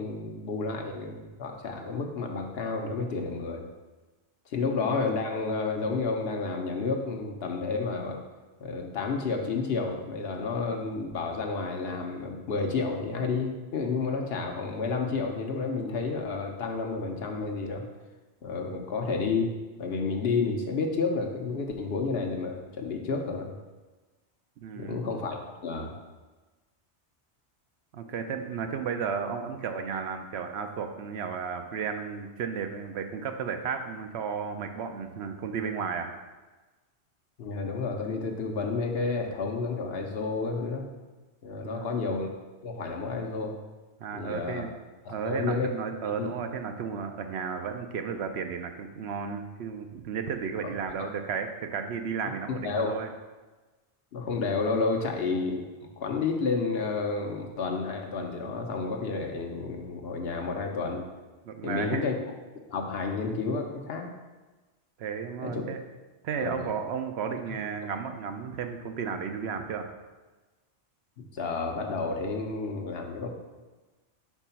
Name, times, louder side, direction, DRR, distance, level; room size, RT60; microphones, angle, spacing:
voice 1, 0.0-3.7 4.5-8.2 8.6-17.8 18.4-23.5 24.7-25.9 37.4-40.9 41.4-42.3 42.6-43.6 44.1-44.6 45.0-45.7 46.2-46.3 51.0-51.1 52.6-52.9 54.1-55.6 56.0-61.1 61.6-62.1 62.7-64.1 65.4-65.6 66.4-66.7 71.3-73.3, left 4 dB, 60° left, 3 dB, 0.9 m, -30 dB
voice 2, 24.6-25.1 27.9-36.1 41.6-42.0 44.0-44.7 45.1-53.1 55.0-55.1 61.5-62.0 65.0-65.8 66.2-69.9, right 6 dB, 70° right, 6 dB, 0.8 m, -33 dB
4.9 x 4.6 x 5.6 m, 1.2 s
omnidirectional pair, 1.2 m